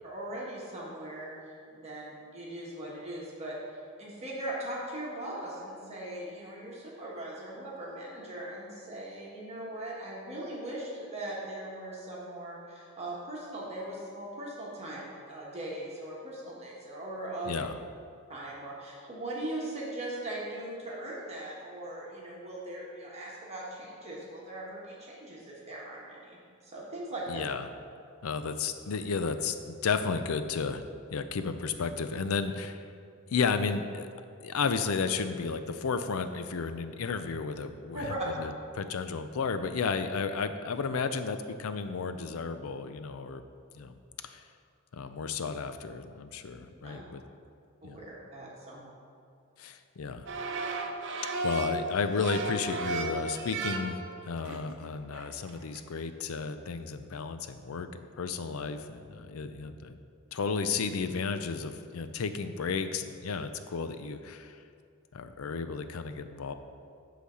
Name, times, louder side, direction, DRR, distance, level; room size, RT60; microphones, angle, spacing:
voice 1, 0.0-1.3 1.7-3.6 4.0-17.6 18.3-27.4 37.9-38.3 46.8-47.0 47.8-48.8, right 1 dB, 30° right, -5 dB, 1.3 m, -39 dB
voice 2, 17.4-17.8 27.3-27.6 28.2-30.8 31.1-32.9 33.3-34.1 34.4-38.1 38.4-43.4 43.7-43.9 44.2-44.4 44.9-47.2 47.8-48.0 49.6-50.3 51.4-54.0 54.3-57.9 58.1-60.0 60.3-64.6 65.1-66.5, left 5 dB, 85° left, 10 dB, 0.5 m, -33 dB
sound 1, 50.3-51.8 52.2-54.1 54.5-54.9 55.1-55.2 55.5-55.8, right 2 dB, 60° right, 0.7 m, -34 dB
8.4 x 4.0 x 6.2 m, 2.3 s
head